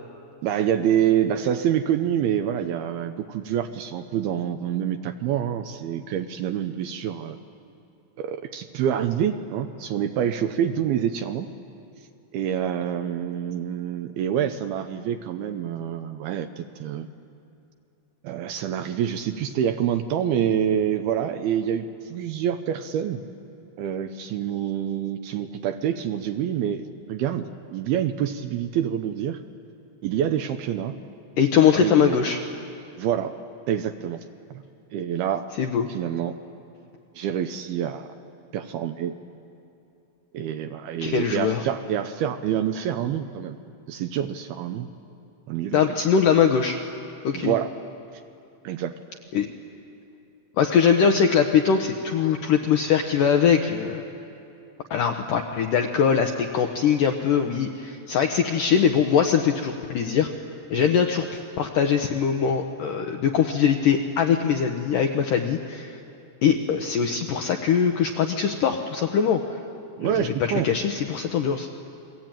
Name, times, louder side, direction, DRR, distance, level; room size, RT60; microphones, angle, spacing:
voice 1, 0.4-7.4 8.2-11.5 12.3-17.1 18.2-23.2 23.8-29.4 30.0-31.0 31.8-32.2 33.0-33.4 33.7-34.2 34.9-35.5 35.9-36.4 37.2-38.1 38.5-39.2 40.3-43.6 43.9-44.9 45.5-45.8 47.3-47.7 48.6-48.9 70.0-70.7, right 9 dB, 80° right, 7 dB, 2.4 m, -26 dB
voice 2, 31.4-32.4 35.6-35.9 41.0-41.6 45.7-46.8 47.2-47.5 49.3-49.5 50.6-54.0 54.9-60.3 60.7-66.0 66.4-69.6 70.2-71.7, left 7 dB, 80° left, 3 dB, 2.0 m, -22 dB
29.5 x 22.5 x 9.0 m, 2.7 s
omnidirectional pair, 5.1 m